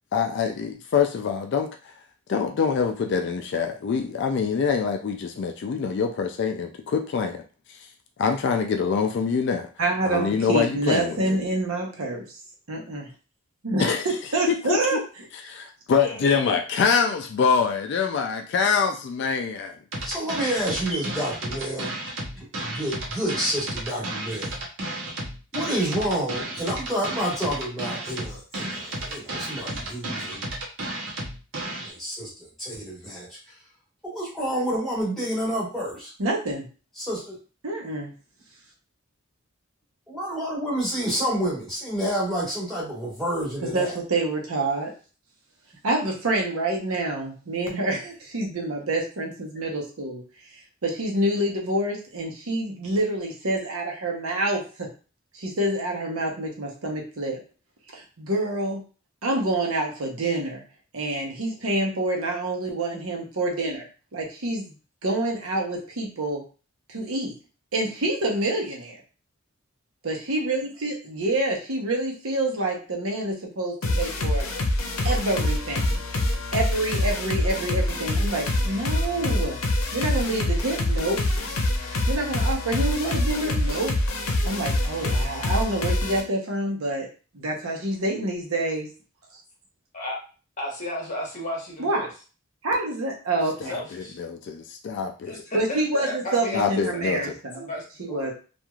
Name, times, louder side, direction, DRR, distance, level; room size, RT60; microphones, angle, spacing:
voice 1, 0.1-1.7 2.3-7.4 7.7-7.8 8.2-9.7 10.0-11.4 13.8-14.1 14.5-15.0 15.5-19.8 93.6-95.4 96.5-97.3, left 6 dB, 55° left, 4 dB, 0.3 m, -25 dB
voice 2, 9.8-12.4 12.7-13.1 13.6-15.0 36.2-36.6 37.6-38.1 43.6-44.9 45.8-50.2 50.8-54.9 55.3-57.4 57.9-58.8 59.2-60.6 60.9-63.9 64.1-64.7 65.0-66.4 66.9-67.3 67.7-69.0 70.0-74.4 75.0-76.0 76.5-79.6 79.9-81.2 81.8-83.9 84.4-87.1 87.3-88.9 91.8-92.1 92.6-93.7 95.5-97.3 98.0-98.3, right 2 dB, 85° right, 0 dB, 0.8 m, -27 dB
voice 3, 16.0-16.5 89.9-90.2 90.6-92.1 93.7-94.2 95.3-95.4 95.7-96.9 97.2-97.3 97.7-97.8 98.1-98.3, left 1 dB, 35° left, -3 dB, 1.0 m, -33 dB
sound 1, 19.9-31.9, right 1 dB, 55° right, 0.9 m, -33 dB
voice 4, 20.0-21.9 22.4-24.5 25.5-30.4 31.8-33.3 34.0-36.1 37.0-37.4 40.1-43.9, equal, ahead, -8 dB, 1.4 m, -29 dB
sound 2, 73.8-86.2, left 1 dB, 80° left, 0.7 m, -25 dB
3.0 x 2.4 x 2.3 m, 0.35 s
head